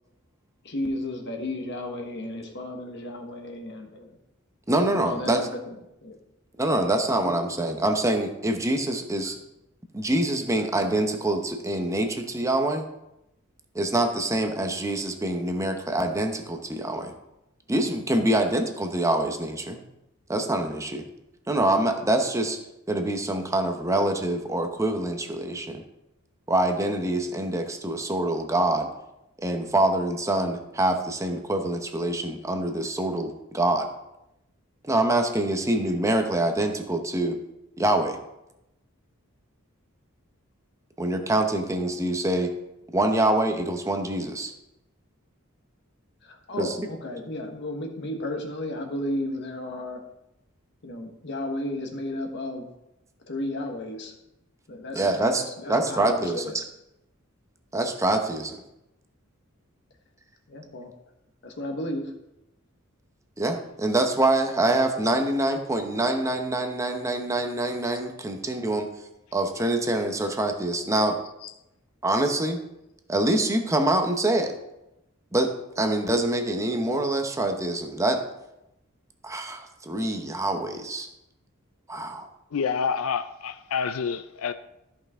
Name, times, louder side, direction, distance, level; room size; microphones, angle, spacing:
voice 1, 0.6-4.2 4.9-6.2 7.2-7.5 46.2-50.0 50.8-52.7 53.3-54.1 54.7-56.5 60.5-60.9 61.4-62.1, left 1 dB, 55° left, 1.3 m, -33 dB
voice 2, 4.7-5.4 6.6-9.4 9.9-12.8 13.7-17.1 17.7-19.8 20.3-21.0 21.5-22.6 22.9-25.8 26.5-28.9 29.4-33.9 34.9-37.4 37.8-38.2 41.0-42.5 42.9-44.5 46.6-46.9 54.9-55.4 55.7-56.6 57.7-58.6 63.4-68.9 69.3-71.2 72.0-72.6 73.1-74.6 75.3-78.2 79.2-81.1 81.9-82.3, right 1 dB, 15° right, 0.8 m, -25 dB
voice 3, 82.5-84.5, left 6 dB, 85° left, 0.4 m, -28 dB
13.5 x 5.6 x 3.6 m
head